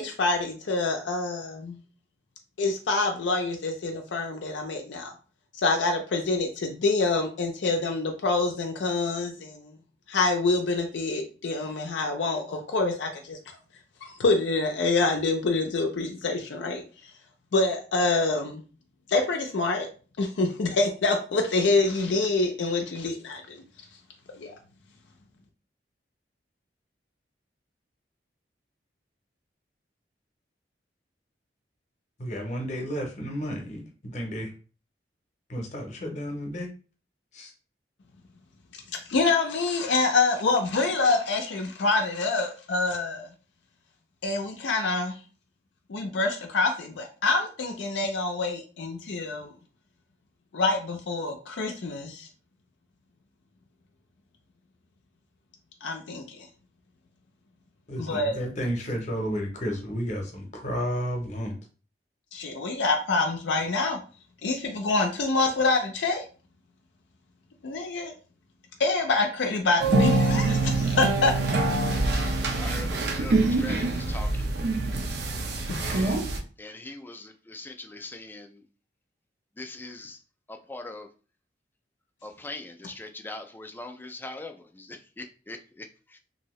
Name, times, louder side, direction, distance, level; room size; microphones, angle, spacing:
voice 1, 0.0-1.8 2.6-5.1 5.6-9.8 10.1-13.4 14.0-17.1 17.5-18.6 19.1-19.9 20.2-23.6 24.4-24.5 38.7-38.8 39.1-43.3 44.2-45.2 45.9-49.5 50.5-52.3 55.8-56.5 58.0-58.4 62.3-64.0 64.4-66.2 67.6-68.1 68.8-71.3 71.9-72.4 75.7-75.9, left 3 dB, 80° left, 0.5 m, -26 dB
voice 2, 32.2-34.5 35.5-36.7 37.3-37.5 57.9-61.5, equal, 40° left, 0.8 m, -32 dB
Fez-ud tuning, 69.8-76.4, right 2 dB, 65° right, 0.5 m, -25 dB
voice 3, 72.4-74.6 75.8-76.2 76.6-78.6 79.6-80.2 80.5-81.1 82.2-86.2, left 2 dB, 10° left, 0.3 m, -41 dB
2.7 x 2.7 x 3.0 m
head